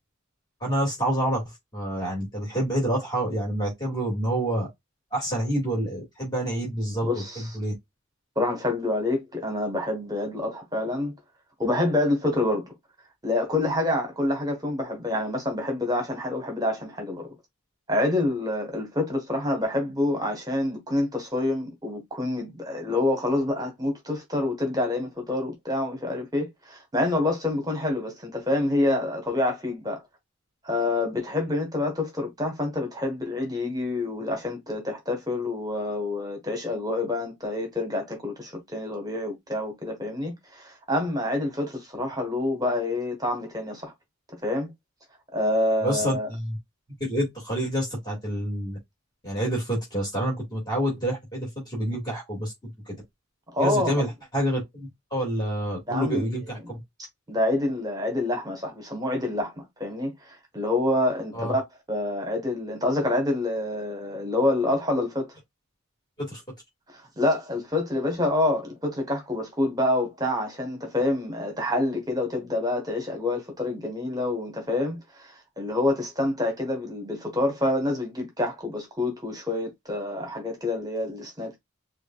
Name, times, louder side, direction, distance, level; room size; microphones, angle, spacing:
voice 1, 0.6-4.7 5.1-7.7 45.8-46.6 47.0-48.8 49.2-53.0 53.6-56.8 61.3-61.5 66.2-66.4, right 1 dB, 20° left, 2.2 m, -28 dB
voice 2, 7.0-7.4 8.3-11.1 11.6-12.7 13.2-17.3 17.9-30.0 30.6-43.9 44.4-44.7 45.3-46.3 53.5-54.0 55.9-56.2 57.3-61.6 61.9-65.3 67.2-81.6, left 2 dB, 20° right, 1.3 m, -27 dB
4.9 x 2.7 x 2.4 m
head